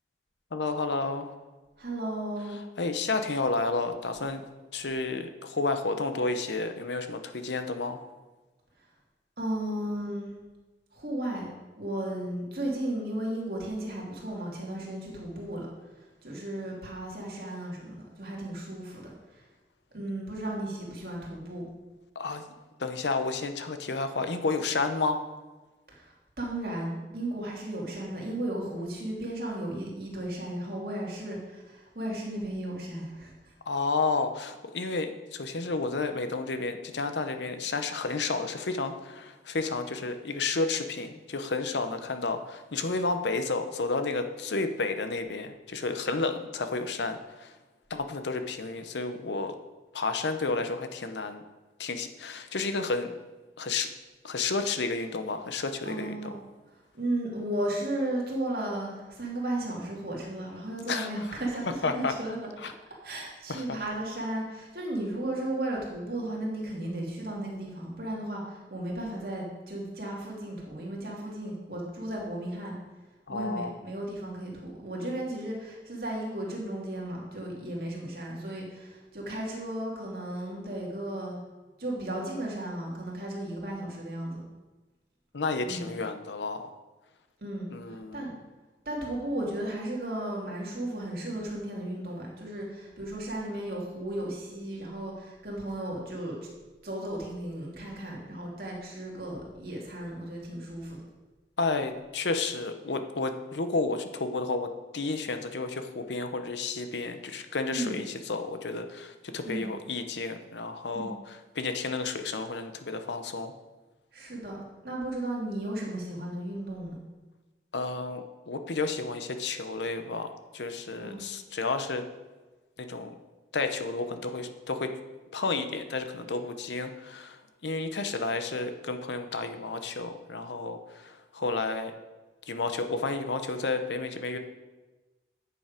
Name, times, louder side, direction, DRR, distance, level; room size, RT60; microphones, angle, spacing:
voice 1, 0.5-1.3 2.8-4.4 4.7-8.0 22.2-22.5 22.8-25.2 33.7-47.5 47.9-49.5 49.9-51.4 51.8-53.1 53.6-53.9 54.2-56.3 60.9-61.1 61.8-62.1 62.6-62.7 63.5-63.8 73.3-73.7 85.3-86.7 87.7-88.3 101.6-113.5 117.7-122.1 122.8-123.1 123.5-124.9 125.3-131.9 132.5-134.4, left 3 dB, 85° left, 8 dB, 0.8 m, -31 dB
voice 2, 1.8-2.6 9.4-10.3 10.9-11.5 11.8-15.7 16.2-19.4 19.9-21.7 25.9-33.5 55.8-56.4 56.9-62.4 63.0-72.8 73.3-81.4 81.8-84.4 85.7-85.8 87.4-88.4 88.9-96.4 96.8-101.0 107.7-108.0 109.4-109.7 110.9-111.1 114.1-114.6 114.8-116.9 121.0-121.2, right 1 dB, 55° right, -3 dB, 2.4 m, -35 dB
9.1 x 7.0 x 5.1 m, 1.2 s
head